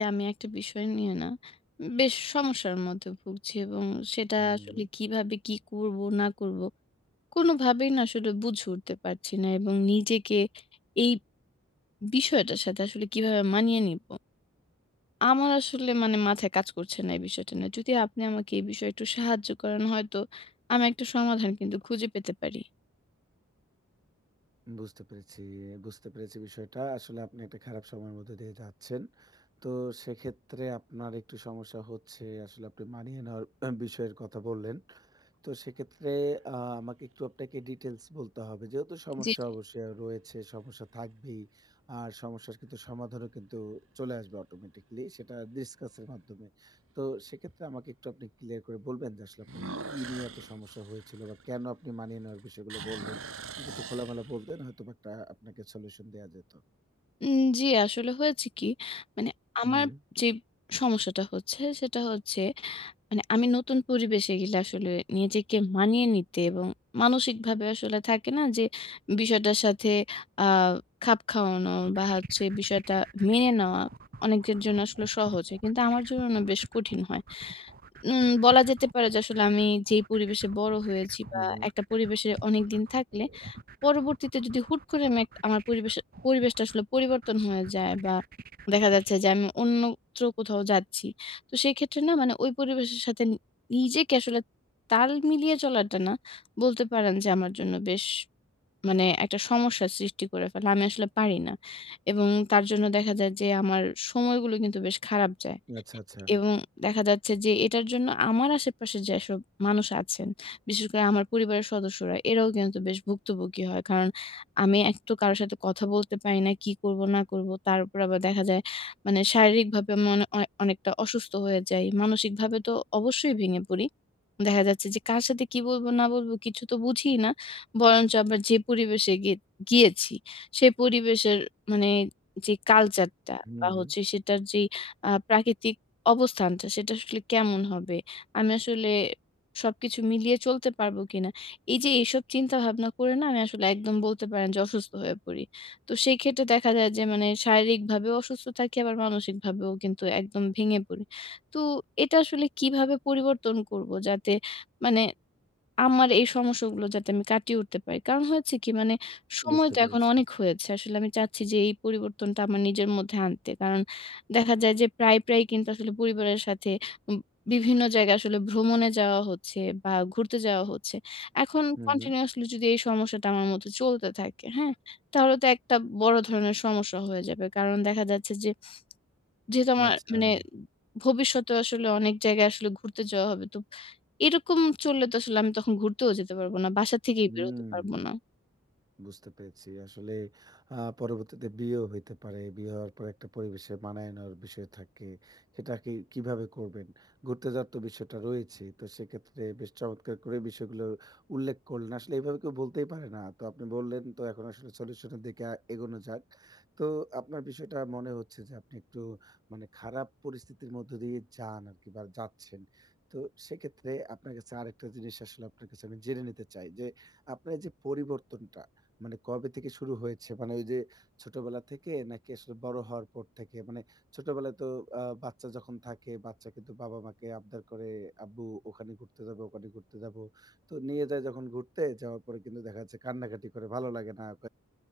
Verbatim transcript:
আমি একটা বিষয় নিয়ে না বেশ সমস্যার মধ্যে ভুগছি এবং সেটা আসলে হুম, কিভাবে কি করব না করব কোনোভাবেই না আসলে বুঝে উঠতে পারছি না এবং নিজেকে এই বিষয়টার সাথে আসলে কিভাবে মানিয়ে নিব আমার আসলে মানে মাথায় কাজ করছে না এই বিষয়টা নিয়ে। যদি আপনি আমাকে এই বিষয়ে একটু সাহায্য করেন হয়তো আমি একটা সমাধান কিন্তু খুঁজে পেতে পারি। বুঝতে পেরেছি, বুঝতে পেরেছি বিষয়টা। আসলে আপনি একটা খারাপ সময়ের মধ্যে দিয়ে যাচ্ছেন। তো সেক্ষেত্রে আপনার একটু সমস্যা হচ্ছে। আসলে আপনি মানিয়ে নেওয়ার আ বিষয়ের কথা বললেন। তো সেক্ষেত্রে আ আমাকে একটু আপনাকে ডিটেইলস বলতে হবে। যেহেতু জি, সমস্যা জি। অবশ্যই রয়েছে, সমস্যা থাকবেই। আর সমস্যার কিন্তু সমাধানও কিন্তু চলে আসবে অটোমেটিক্যালি সেটা ডিসকাস এর মাধ্যমে। তো সেক্ষেত্রে আমাকে একটু আপনি ক্লিয়ার করে বলবেন যে আসলে আপনার কি নিয়ে এত সমস্যা হয়েছিল বা কেন আপনি মানিয়ে নেওয়ার বিষয়গুলো বললেন? যদি একটু খোলামেলা বলতেন হয়তোবা একটা আপনাকে সলিউশন দেয়া যেত। উম জি, আসলে হয়েছে কি মানে আমার হুম, যে সমস্যাটা হচ্ছে সেটা হচ্ছে মানে আমি নতুন পরিবেশে গেলে আসলে নিজেকে মানিয়ে নিতে এবং মানসিকভাবে আসলে থাকে না যে বিষয়টার সাথে আ খাপ খাওয়ানো বা হচ্ছে বিষয়টা মেনে নেওয়া অনেকের জন্য আসলে সহজ হয়। কিন্তু আমার জন্য না বেশ কঠিন হয়। উম বলা যেতে পারে যে আসলে আমি যেই পরিবেশে বড় হয়েছি বা হুম, একটা পরিবেশে অনেকদিন থাকলে পরবর্তীতে যদি হুট করে আমি এক আমার পরিবেশে পরিবেশটা আসলে পরিবর্তন হয়ে যায় বা দেখা যাচ্ছে যে আমি অন্যত্র কোথাও যাচ্ছি। তো সেক্ষেত্রে না মানে ওই পরিবেশের সাথে নি নিজেকে আসলে তাল মিলিয়ে চলাটা না বলতে পারেন যে আমার জন্য বেশ মানে একটা সমস্যার সৃষ্টি করে ফেলে। আমি আসলে পারি না। এবং তার জন্য দেখা যায় যে আমার সময়গুলো কিন্তু বেশ খারাপ যায়। আচ্ছা, আচ্ছা। এবং দেখা যাচ্ছে যে এটার জন্য আমার আশেপাশে যেসব মানুষ আছেন, বিশেষ করে আমার পরিবারের সদস্যরা এরাও কিন্তু বেশ ভুক্তভোগী হয়। কারণ আমি এক তো কারো সাথে কথা বলতে পারি না, কি করব না করব। তার উপর আবার দেখা যায় মানে শারীরিকভাবে আমি অনে অনে অনেকটা অসুস্থ হয়ে যাই। মানসিকভাবে তো অবশ্যই ভেঙে পড়ি। দেখা যাচ্ছে যে কার সাথে কি বলব না বলব কিছু তো বুঝিই না। বরঞ্চ আবার যে পরিবেশে গে গিয়েছি, সেই পরিবেশের মানে যে কালচারটা বা হুম, হচ্ছে সেটার যেই আ প্রাকৃতিক অবস্থানটা সেটা আসলে কেমন হবে? আমি আসলে সবকিছু মিলিয়ে চলতে পারবো কিনা? এই যে এইসব চিন্তাভাবনা করে না আমি আসলে একদম বলতে পারেন যে অসুস্থ হয়ে পড়ি। তো সেই ক্ষেত্রে দেখা যায় যে মানে শারীরিকভাবেও অসুস্থ থাকি আবার মানসিকভাবেও কিন্তু একদম ভেঙে পড়ি। তো এটা আসলে কিভাবে পরিবর্তন করব? যাতে মানে আমার এই সমস্যাগুলো যাতে আমি কাটিয়ে উঠতে পারি। কারণ হয়েছে কি মানে সময় বুঝতে তো এখন পেরেছি। অনেক হয়েছে। আসলে আমি চাচ্ছি যে এই পরিবর্তনটা আমার নিজের মধ্যে আনতে। কারণ দেখা যায় যে প্রায়, প্রায় কিন্তু আসলে পরিবারের সাথে উম বিভিন্ন জায়গায় আসলে ভ্রমণে যাওয়া হচ্ছে বা ঘুরতে যাওয়া হচ্ছে। এখন হুম, কন্টিনিউয়াসলি যদি এই সমস্যাটা আমার মধ্যে চলতে থাকে, হ্যাঁ? তাহলে তো একটা বড় ধরনের সমস্যা হয়ে যাবে। কারণ দেখা যাচ্ছে যে যেহেতু আমার আচ্ছা। মানে ভবিষ্যতে আসলে অনেক জায়গায় আসলে ঘুরতে যাওয়া হবে। তো এরকম চললে তো আসলে আমি তখন ঘুরতেও যেতে পারব না। বাসা থেকেই বের হতে হুম। পারব না। বুঝতে পেরেছি। আসলে আ পরবর্তীতে বিয়েও হইতে পারে। বিয়ে হওয়ার পর একটা পরিবেশে মানায় নেওয়ার বিষয় থাকে। সেটা কি কিভাবে করবেন? ঘুরতে যাওয়ার তো বিষয়টা রয়েছেই। তো সেক্ষেত্রে বেশ চমৎকার করে বিষয়গুলো উল্লেখ করলেন। আসলে এভাবে কেউ বলতেই পারে না। তো আপনি বললেন তো এখন আসলে সলিউশন এর দিকে আ এগোনো যাক। তো আপনার বিষয়টা মনে হচ্ছে যে আপনি একটু মানে খারাপ পরিস্থিতির মধ্য দিয়ে যান আরকি বা যাচ্ছেন। তো সেক্ষেত্রে আপনার কাছে আরেকটা জিনিস আসলে আপনার কাছে আমি জেনে নিতে চাই যে, আপনার এই যে পরিবর্তনটা মানে কবে থেকে শুরু হয়েছে? মানে ওই যে ছোটবেলা থেকে নাকি আসলে বড় হওয়ার পর থেকে? মানে ছোটবেলায় তো আ বাচ্চা যখন থাকে, বাচ্চা কিন্তু বাবা-মাকে আবদার করে, "আব্বু ওখানে ঘুরতে যাবো, ওখানে ঘুরতে যাবো।" তো নিয়ে যায় যখন ঘুরতে, যাওয়ার পরে কিন্তু দেখা যাচ্ছে কান্নাকাটি করে, ভালো লাগে না।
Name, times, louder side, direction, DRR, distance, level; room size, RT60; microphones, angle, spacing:
voice 1, 0.0-1.5 1.8-6.7 7.4-10.5 11.0-11.2 12.0-14.2 15.2-22.6 39.2-39.4 57.2-59.9 60.2-60.4 60.7-73.9 74.2-77.7 78.0-83.6 83.8-88.2 88.7-93.4 93.7-94.4 94.9-98.2 98.8-105.6 106.3-123.9 124.4-129.4 129.7-132.1 132.4-135.7 136.1-139.1 139.5-155.1 155.8-178.8 179.5-180.7 181.0-183.9 184.2-188.2, left 4 dB, 25° left, 0.4 m, -26 dB
voice 2, 4.4-4.9 24.7-56.4 59.6-60.0 81.3-81.7 105.7-106.4 133.5-133.9 159.4-160.0 171.8-172.1 179.8-180.4 187.3-187.9 189.0-218.7 219.0-234.5, right 1 dB, 20° right, 1.1 m, -39 dB
sound 1, 35.8-36.4 37.1-37.2 42.4-42.9 43.4-43.5 44.0-44.1 44.4-44.5 46.0-46.1 49.4-52.0 52.3-54.7, right 4 dB, 70° right, 4.7 m, -42 dB
sound 2, 71.7-89.1, right 3 dB, 45° right, 1.2 m, -46 dB
open air
head